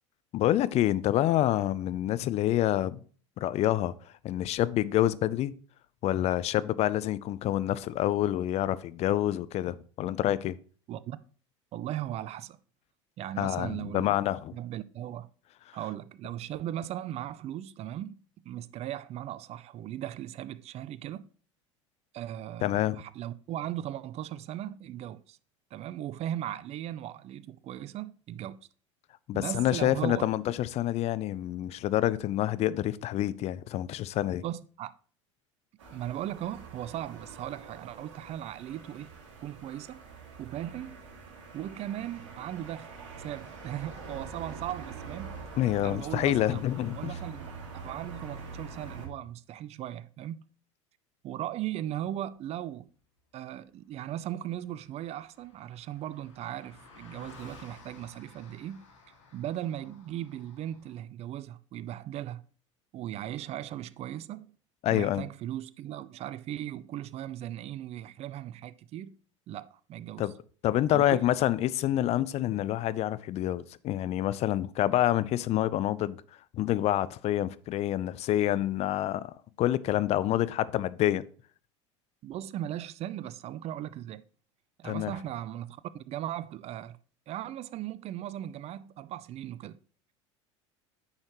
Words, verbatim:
بقول لك ايه، انت بقى من الناس اللي هي رأيها ان الشاب يتجوز بدري، ولا الشاب بقى لازم يكون كون نفسه الاول ويعرف يتجوز وكده، ولا انت رأيك ايه؟ والله والله هو على حسب. يعني مثلا آه لو بمعنى. الشاب اللي هو هقول لك لو الشاب مثلا معاه فلوس تمام، مستريح بمعنى اصح وليه دخل ثابت شهري كده. آه تمام. لو هو عنده تمنتاشر سنة اتجوز تمام، وفاهم عقليا وعقليته كويسة اتجوز. بس انا بس لو شايف ان هو تمنتاشر سنة دي يعني مش لدرجة ان واحد يقدر يفتح بيت يعني ب تمنتاشر سنة دي. بص ع- ما انا بقول لك اهو هو صعب، بس هقول لك حاجة. انا قلت حالا عقليته ايه تكون كويسة وفاهم، وكمان عنده دخل ثابت. هو طبعا صعب بس فاهم. هي انا بقول مستحيلة. مثلا بقول مثلا هو عنده تمنتاشر سنه اللي هو مستحيل شويه فاهم. ورأيي ان هو لو آه يعني مثلا ممكن يصبر شويه احسن، علشان برضو انت عارف الجواز دلوقتي محتاج مصاريف قد ايه. بدل ما يجيب البنت اللي هيتجوزها ويبهدلها ويعيشها عيشه مش كويسه، ايوه محتاج ايوه. فلوس كده ومش عارف ايه، وكل شويه مزنقين ويحرمها من حاجات كتير. لا ما يتجوزش. طب طب انت رأيك و مثلا ايه السن الامثل ان الواحد يعرف يتجوز؟ يعني مثلا كبقى من حيث ان هو يبقى ناضج، ناضج بقى عاطفيا فكريا نفسيا، آه، كل الكلام ده، او ناضج حتى ماديا. بص ملاش سن، بس ممكن اقول لك ازاي. يعني مثلا تمام. احنا لما نتخرج من الجامعة بتبقى، يعني مثلا ممكن معظم الجامعات أربع سنين وكده.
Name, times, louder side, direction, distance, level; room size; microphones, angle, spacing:
voice 1, 0.3-3.0 3.4-3.9 4.2-5.5 6.0-10.6 13.4-14.5 22.6-23.0 29.3-34.4 45.6-47.1 64.8-65.2 70.2-70.3 70.6-76.2 76.5-81.2 84.8-85.1, left 13 dB, 45° left, 0.5 m, -27 dB
voice 2, 11.7-12.6 13.2-14.2 14.5-15.3 15.7-18.2 18.4-21.3 22.1-25.4 25.7-28.6 29.3-30.3 34.4-34.9 35.9-39.1 39.4-40.0 40.4-41.0 41.5-42.9 43.2-45.4 45.8-46.6 47.0-50.5 51.2-52.9 53.3-58.9 59.3-62.4 62.9-64.5 64.9-69.1 69.5-70.3 70.9-71.3 82.2-84.2 84.8-87.0 87.3-89.8, right 12 dB, 40° right, 0.5 m, -38 dB
sound 1, 35.8-49.1, right 5 dB, 75° right, 2.3 m, -45 dB
Car passing by, 53.9-54.0 54.1-61.0, left 3 dB, 80° left, 2.2 m, -55 dB
9.6 x 6.5 x 3.0 m
hypercardioid pair, 80°, 16 cm